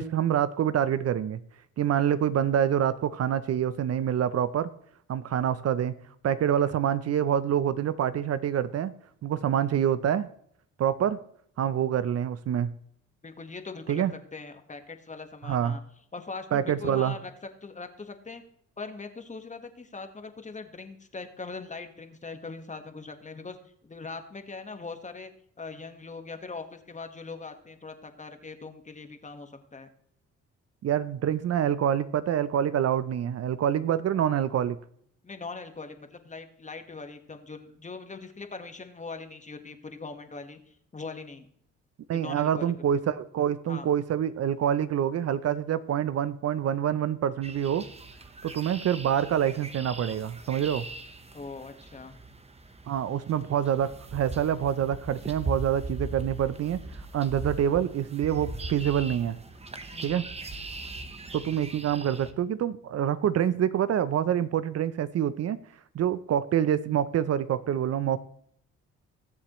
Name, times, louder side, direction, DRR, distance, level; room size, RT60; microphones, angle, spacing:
voice 1, 0.0-1.4 1.8-4.7 5.1-5.9 6.2-8.9 9.2-10.3 10.8-11.2 11.6-12.7 13.9-14.1 15.4-15.8 16.5-17.1 30.8-34.8 42.1-47.9 48.4-50.8 52.9-56.8 57.1-59.4 60.0-60.3 61.3-65.6 65.9-68.2, right 9 dB, 55° right, 15 dB, 0.6 m, -26 dB
voice 2, 13.2-14.0 14.3-15.8 16.1-17.3 17.6-18.4 18.8-23.6 23.8-25.3 25.6-29.9 35.2-41.5 42.1-42.7 43.7-43.9 51.3-52.2 59.9-60.3, left 4 dB, 25° left, 7 dB, 1.4 m, -41 dB
sound 1, 47.4-62.3, right 2 dB, 20° right, 1.0 m, -40 dB
21.5 x 7.3 x 3.1 m, 0.67 s
cardioid pair, 90°, 30 cm